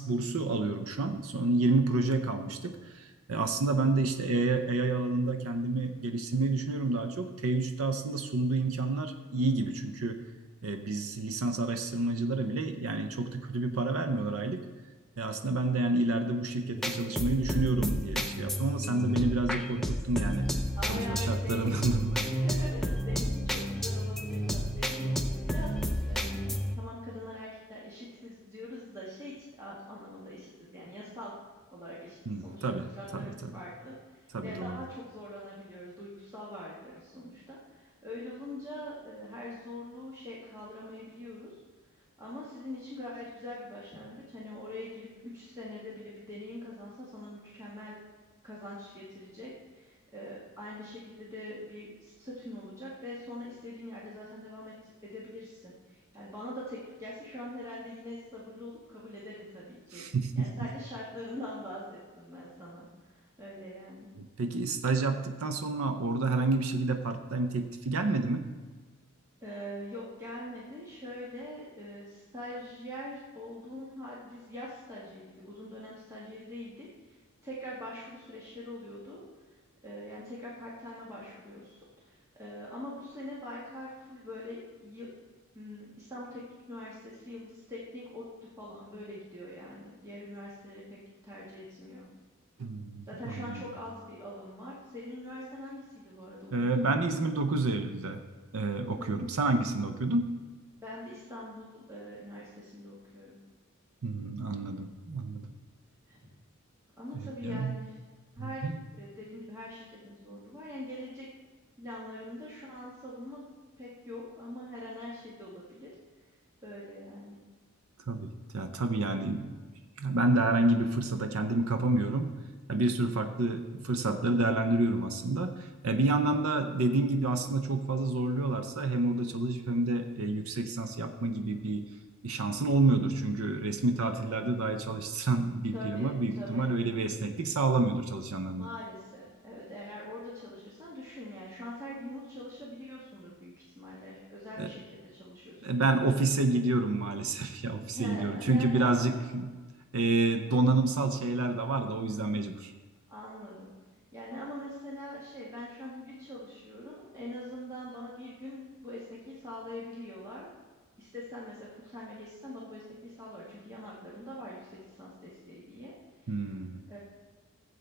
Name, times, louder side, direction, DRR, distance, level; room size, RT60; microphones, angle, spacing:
voice 1, 0.0-10.2 10.6-14.7 15.2-20.5 20.9-22.3 32.3-32.9 33.1-33.5 34.3-34.8 59.9-60.7 64.2-68.5 92.6-93.6 96.5-98.2 98.5-100.3 104.0-105.5 107.2-107.7 108.4-108.8 118.1-119.6 120.0-122.4 122.7-131.8 132.2-138.7 144.6-144.7 145.6-149.5 149.9-152.7 166.3-166.8, right 2 dB, 85° right, 7 dB, 0.7 m, -29 dB
sound 1, 16.8-26.8, equal, ahead, 0.6 m, -31 dB
voice 2, 20.7-22.0 22.3-25.7 26.1-31.3 31.7-32.6 32.9-41.6 41.9-48.0 48.4-60.0 60.4-64.1 69.4-79.2 79.8-85.1 85.6-86.4 86.7-91.0 91.2-92.1 93.0-97.1 99.0-99.3 100.8-103.4 106.1-106.3 107.0-108.0 108.4-108.7 109.0-111.3 111.8-113.5 113.8-115.9 116.6-117.4 134.3-134.5 135.7-136.7 138.5-146.2 147.9-149.2 150.5-150.6 153.1-153.7 154.1-160.5 161.0-165.9 166.2-166.4 166.9-167.0, left 1 dB, 15° right, -7 dB, 1.6 m, -43 dB
15.0 x 8.0 x 3.3 m, 1.3 s
head